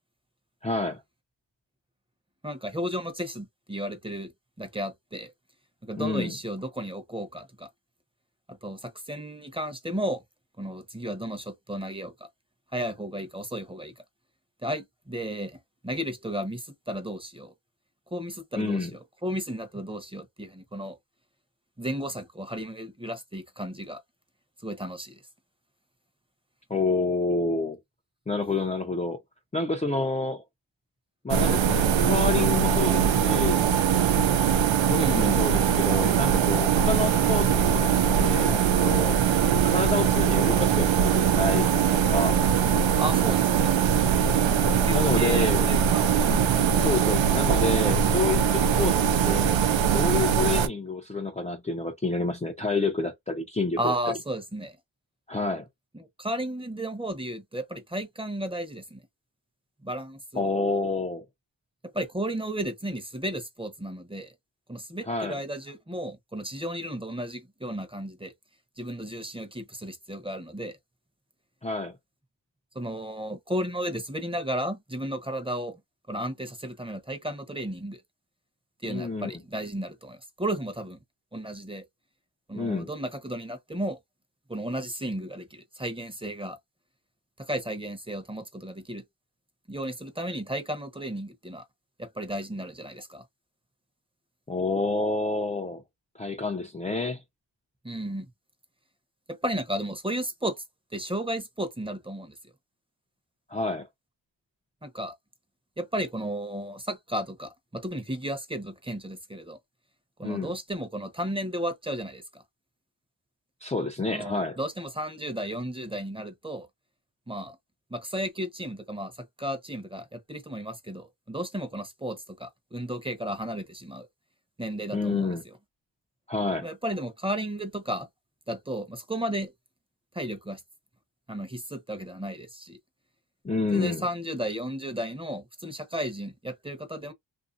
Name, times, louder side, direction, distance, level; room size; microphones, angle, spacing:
voice 1, 0.6-1.0 6.0-6.4 18.5-18.9 26.7-27.8 28.3-29.2 29.5-30.4 31.2-33.6 34.9-37.9 38.2-39.2 39.7-42.4 44.9-45.7 46.7-49.6 49.9-53.9 55.3-55.7 60.3-61.2 65.1-65.4 71.6-71.9 78.9-79.4 82.5-82.9 94.5-95.8 96.2-97.2 103.5-103.9 110.2-110.5 113.6-114.6 124.9-125.4 126.3-126.7 133.4-134.1, left 3 dB, 15° left, 0.6 m, -28 dB
voice 2, 2.4-4.3 4.6-5.3 5.8-7.7 8.5-10.2 10.6-12.1 12.7-13.9 14.6-15.6 15.8-17.5 18.1-18.9 19.2-21.0 21.8-24.0 24.6-25.2 35.0-35.4 43.0-43.7 44.6-46.5 53.8-54.8 55.9-59.0 59.8-60.4 61.9-64.3 64.7-68.3 68.8-70.8 72.7-75.8 76.1-78.0 78.8-81.0 81.3-81.8 82.5-84.0 84.5-86.6 87.4-89.0 89.7-91.6 92.0-93.2 97.8-98.3 99.3-100.6 100.9-102.3 104.8-105.1 105.8-109.6 110.2-112.4 114.1-116.7 117.3-117.6 117.9-119.1 119.4-124.1 124.6-125.3 126.6-128.1 128.5-129.5 130.1-130.6 131.3-132.8 133.7-137.1, right 1 dB, 10° right, 0.8 m, -34 dB
sound 1, 31.3-50.7, right 8 dB, 70° right, 0.7 m, -22 dB
2.8 x 2.6 x 2.5 m
cardioid pair, 80°, 48 cm